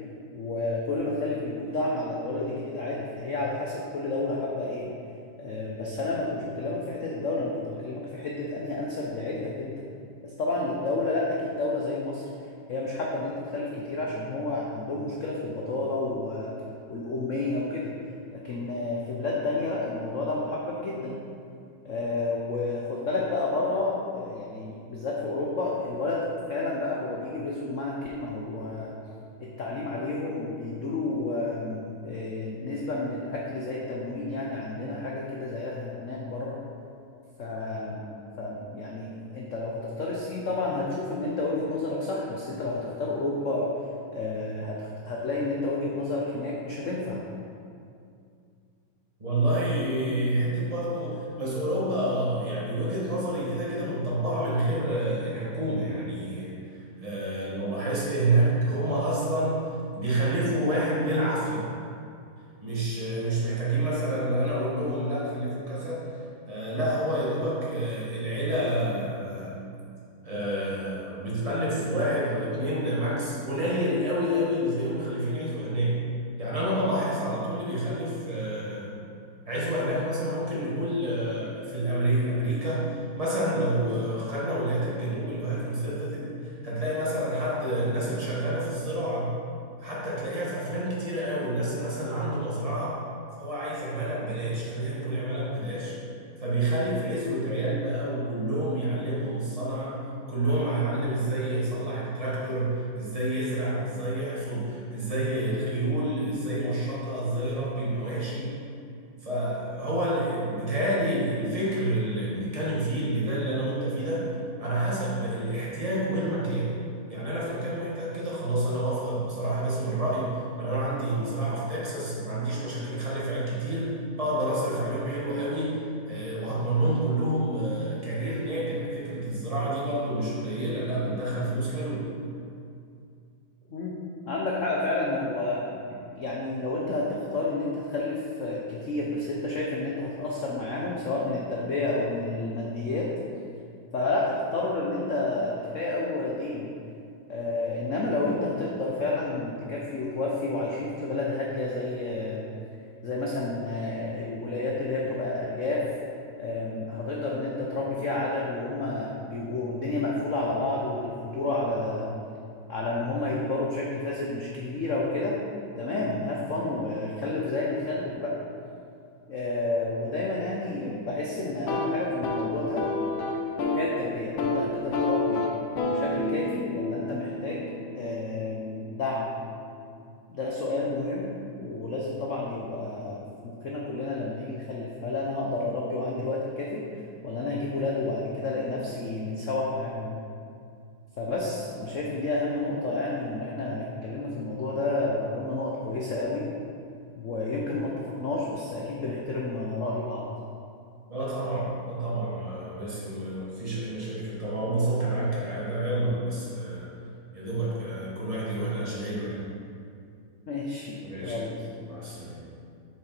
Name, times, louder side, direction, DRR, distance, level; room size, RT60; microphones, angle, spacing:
voice 1, 0.3-4.9 5.4-9.8 10.2-12.3 12.7-16.5 16.9-17.9 18.3-21.2 21.8-26.2 26.5-29.0 29.6-36.6 37.4-38.0 38.4-43.7 44.1-47.2 133.7-134.0 134.3-135.6 136.1-143.1 143.9-146.7 147.3-152.4 153.0-155.8 156.4-162.1 162.7-165.3 165.8-168.4 169.3-172.8 173.7-175.4 175.9-177.7 177.9-179.3 180.3-190.2 191.2-196.5 197.2-200.3 210.5-210.9 211.2-211.9, left 2 dB, 90° left, -3 dB, 0.6 m, -30 dB
voice 2, 49.2-59.7 59.9-61.6 62.6-66.1 66.5-69.6 70.2-76.1 76.4-78.9 79.5-89.4 89.8-93.0 93.4-96.0 96.4-100.0 100.3-108.5 109.2-114.3 114.6-116.7 117.1-132.1 201.1-206.9 207.3-209.4 211.0-211.4 211.8-212.4, right 1 dB, 20° right, -7 dB, 1.4 m, -28 dB
sound 1, 171.5-173.9 174.2-174.6 174.9-178.8, left 2 dB, 75° left, 1.5 m, -29 dB
7.0 x 5.2 x 4.3 m, 2.4 s
omnidirectional pair, 2.3 m